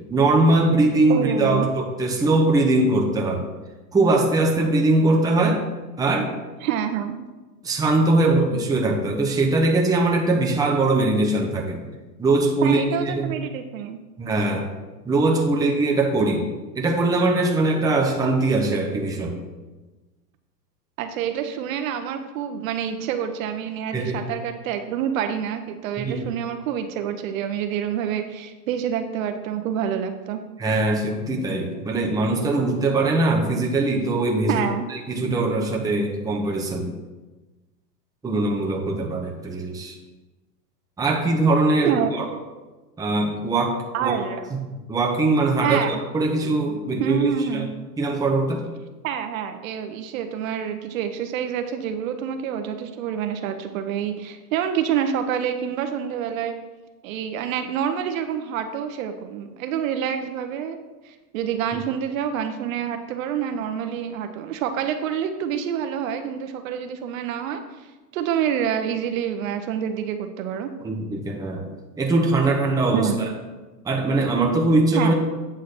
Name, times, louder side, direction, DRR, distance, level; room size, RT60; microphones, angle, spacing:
voice 1, 0.1-3.4 3.9-5.6 6.0-6.3 7.6-11.8 12.2-13.3 14.2-14.7 15.1-16.4 16.7-19.3 23.9-24.2 26.0-26.2 30.6-36.9 38.2-40.0 41.0-42.2 43.0-44.2 44.9-47.7 48.0-48.6 70.8-71.7 72.0-73.3 73.8-75.1, right 2 dB, 5° right, 0 dB, 0.9 m, -21 dB
voice 2, 1.1-1.7 6.6-7.2 12.6-14.0 21.0-30.4 34.5-34.9 41.8-42.1 43.9-44.4 45.6-46.0 47.0-47.7 49.0-56.6 57.0-60.8 61.0-67.6 68.1-70.7 72.9-73.2 75.0-75.1, right 8 dB, 55° right, 7 dB, 0.9 m, -27 dB
8.5 x 3.8 x 6.6 m, 1.2 s
hypercardioid pair, 130°, 50 cm